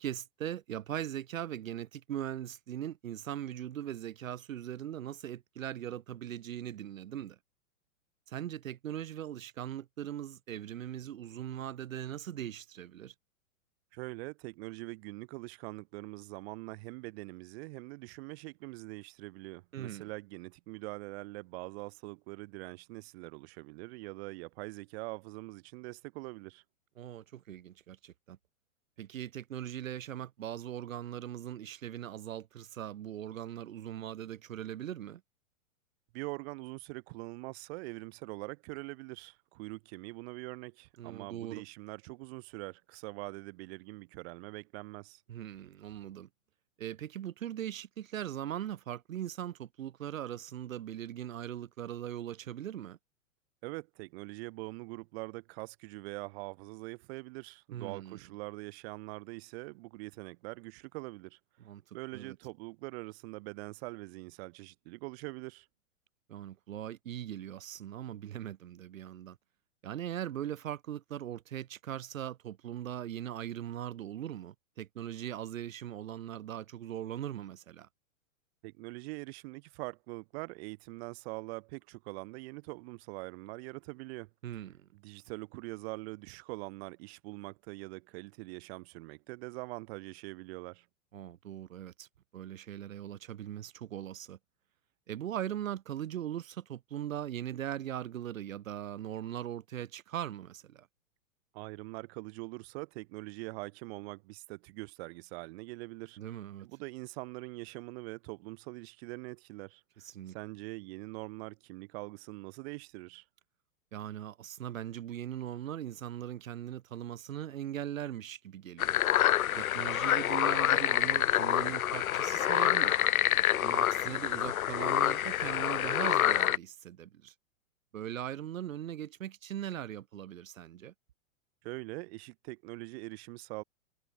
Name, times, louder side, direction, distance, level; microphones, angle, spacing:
voice 1, 0.0-7.4 8.3-13.1 19.7-20.0 27.0-28.4 29.0-35.2 41.0-41.6 45.3-46.3 46.8-53.0 57.7-58.2 61.6-62.4 66.3-69.4 69.8-77.9 84.4-84.9 91.1-92.1 92.3-94.4 95.1-100.9 106.2-106.7 110.0-110.4 113.9-119.0 119.6-123.0 123.6-127.3 127.9-130.9, right 11 dB, 70° right, 3.7 m, -40 dB
voice 2, 13.9-26.6 36.1-45.2 53.6-61.4 61.9-65.7 78.6-84.3 84.9-90.9 101.5-106.2 106.6-109.8 110.3-113.2 131.6-133.6, right 24 dB, 45° right, 4.5 m, -43 dB
sound 1, 118.8-126.6, left 11 dB, 85° left, 0.7 m, -27 dB
hypercardioid pair, 125°, 41 cm